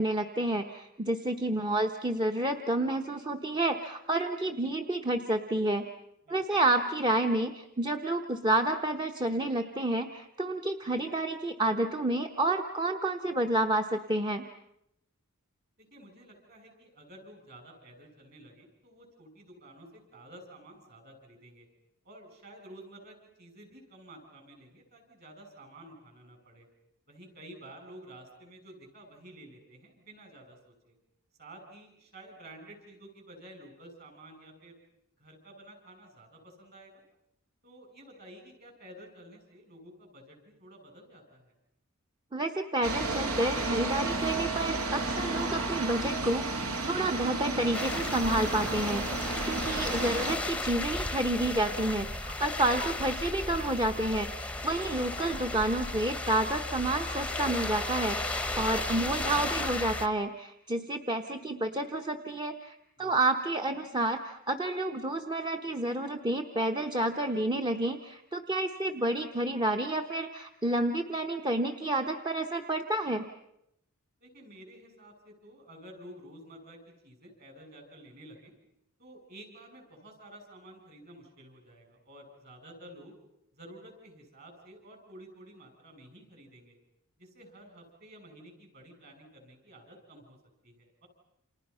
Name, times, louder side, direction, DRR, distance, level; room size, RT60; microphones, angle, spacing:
voice 1, 0.0-5.9 6.3-14.4 42.3-54.3 54.6-73.3, right 1 dB, 20° right, 5 dB, 1.0 m, -30 dB
voice 2, 15.8-21.7 22.0-26.7 27.1-31.0 31.4-34.8 35.2-37.0 37.6-41.5 63.0-63.1 74.2-76.8 77.0-78.5 79.0-83.1 83.5-86.8 87.2-90.4 90.6-91.1, right 1 dB, 45° right, 4 dB, 7.5 m, -51 dB
sound 1, 42.8-50.3, right 2 dB, 80° right, 2.9 m, -32 dB
sound 2, 47.7-60.1, left 2 dB, 5° left, 0.9 m, -34 dB
29.5 x 28.0 x 5.7 m, 0.80 s
head